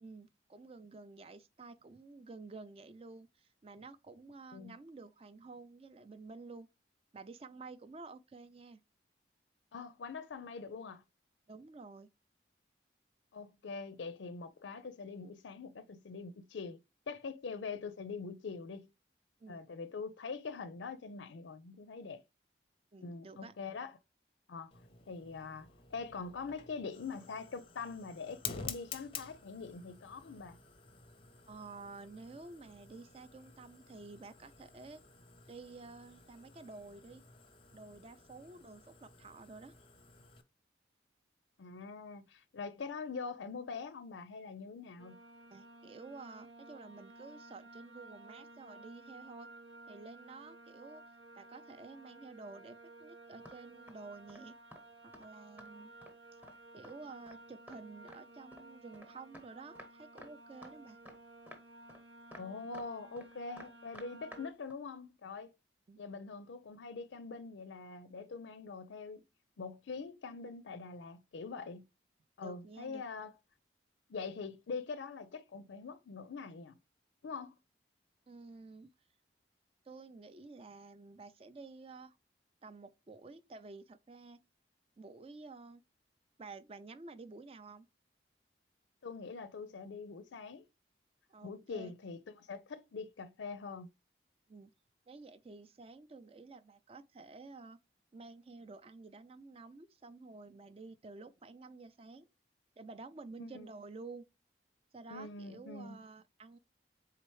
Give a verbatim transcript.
Ừm, cũng gần gần vậy, style cũng gần gần vậy luôn, mà nó cũng, ơ, Ừm. ngắm được hoàng hôn với lại bình minh luôn. Bà đi săn mây cũng rất là ô kê nha. Ơ, quán đó săn mây được luôn à? Đúng rồi. Ô kê, vậy thì một cái tôi sẽ đi buổi sáng, một cái tôi sẽ đi buổi chiều. Chắc cái treo veo tôi sẽ đi buổi chiều đi, ờ, Ừm. tại vì tôi thấy cái hình đó ở trên mạng rồi, tôi thấy đẹp. Ừm, Ừm, được ô á. kê đó. Ờ, thì, à, ê, còn có mấy cái điểm mà xa trung tâm mà để, kiểu, đi khám phá trải nghiệm thì có hông bà? Ờ, nếu mà đi xa trung tâm thì bà có thể đi, ơ, ra mấy cái đồi đi, đồi Đa Phú, đồi Phúc Lộc Thọ đồ đó. À, rồi cái đó vô phải mua vé hông bà hay là như thế nào? À, kiểu, ờ, nói chung là mình cứ search trên Google Maps xong rồi đi theo thôi, thì lên đó, kiểu, bà có thể mang theo đồ để picnic ở trên đồi nè, hoặc là, kiểu, ờ, chụp hình ở trong rừng thông đồ đó, thấy cũng ô kê đó bà. Ồ, ô kê, ô kê, đi picnic đồ, đúng hông? Trời, Ừm. vậy bình thường tôi cũng hay đi camping, vậy là để tôi mang đồ theo một chuyến camping tại Đà Lạt, kiểu vậy. Được Ừ, nha, thấy, được. a vậy thì đi cái đó là chắc cũng phải mất nửa ngày nhỉ, đúng hông? Ừm, tôi nghĩ là bà sẽ đi, ơ, tầm một buổi, tại vì thật ra buổi, ơ bà bà nhắm bà đi buổi nào hông? Tôi nghĩ là tôi sẽ đi buổi sáng, Ô buổi chiều kê. thì tôi sẽ thích đi cà phê hơn. Ừm, nếu vậy thì sáng tôi nghĩ là bà có thể, ơ, mang theo đồ ăn gì đó nóng nóng, xong rồi bà đi từ lúc khoảng năm giờ sáng để bà đón bình minh trên Ừm. đồi luôn. Sau đó, Ừm, kiểu, ừm. ơ, ăn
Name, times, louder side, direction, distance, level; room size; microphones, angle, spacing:
voice 1, 0.0-6.7 7.1-8.8 11.5-12.1 19.4-19.6 22.9-23.5 31.5-35.0 35.5-37.2 37.7-39.8 45.5-49.5 49.9-54.5 55.0-55.9 56.7-61.0 65.9-66.0 72.4-73.0 78.3-78.9 79.8-82.2 82.6-84.4 85.0-85.8 86.4-87.9 91.3-91.9 94.5-94.7 95.1-97.8 98.1-102.3 102.8-104.3 104.9-106.6, right 3 dB, 30° right, 0.4 m, -51 dB
voice 2, 9.7-11.0 13.3-16.8 17.1-18.9 19.5-22.2 23.0-24.0 24.5-24.7 25.1-30.6 41.6-45.2 62.4-65.5 66.0-69.2 69.6-71.9 72.4-73.4 74.1-76.8 77.2-77.5 89.0-90.6 91.4-93.9 103.4-103.7 105.1-106.0, left 4 dB, 85° left, 0.4 m, -44 dB
Fire, 24.7-40.4, left 6 dB, 30° left, 0.5 m, -51 dB
sound 1, 45.0-64.5, right 2 dB, 75° right, 0.6 m, -55 dB
sound 2, 53.5-53.6 53.9-54.0 54.3-54.4 54.7-54.9 55.1-55.3 55.6-56.1 56.4-56.6 56.8-57.0 57.3-57.4 57.7-57.8 58.1-59.1 59.3-59.5 59.7-59.9 60.2-60.8 61.1-61.2 61.5-61.6 61.9-62.0 62.3-62.9 63.2-63.3 63.6-64.4 64.7-64.8, left 1 dB, 10° right, 0.9 m, -53 dB
4.2 x 3.7 x 3.1 m
head